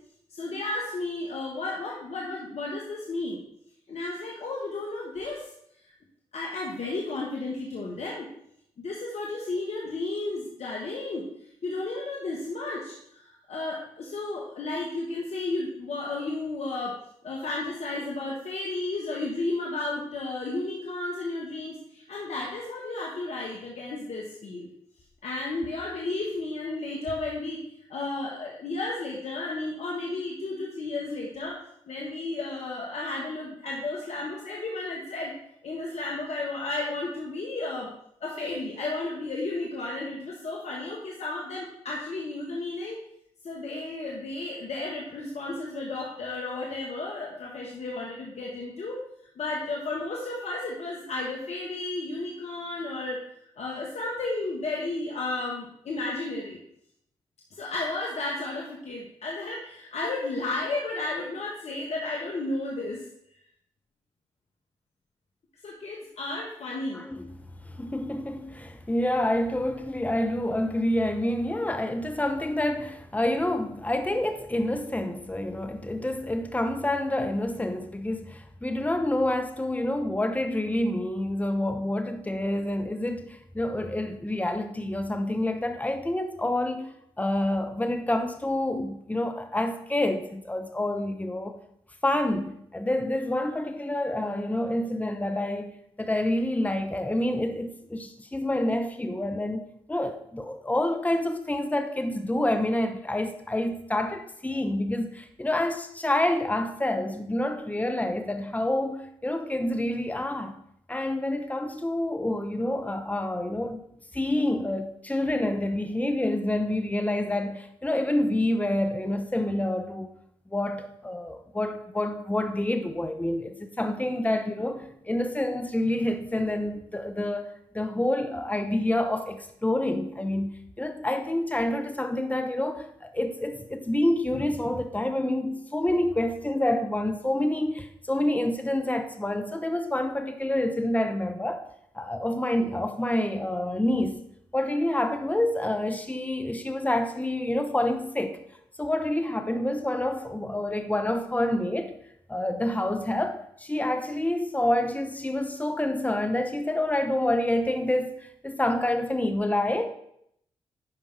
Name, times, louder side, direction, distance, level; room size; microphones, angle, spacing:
voice 1, 0.3-3.4 3.9-5.5 5.8-5.9 6.3-8.3 8.8-11.2 11.6-16.9 17.2-24.7 25.2-27.6 27.9-31.6 31.9-35.3 35.6-37.9 38.2-43.0 43.4-49.0 49.4-53.2 53.6-56.6 57.5-63.0 65.6-67.1, left 2 dB, 60° left, 1.4 m, -33 dB
voice 2, 66.9-91.6 92.0-110.6 110.9-113.8 114.1-120.1 120.5-141.6 141.9-144.2 144.5-148.4 148.8-151.9 152.3-159.9, left 1 dB, 10° left, 1.0 m, -28 dB
10.5 x 5.2 x 3.4 m
hypercardioid pair, 40°, 13 cm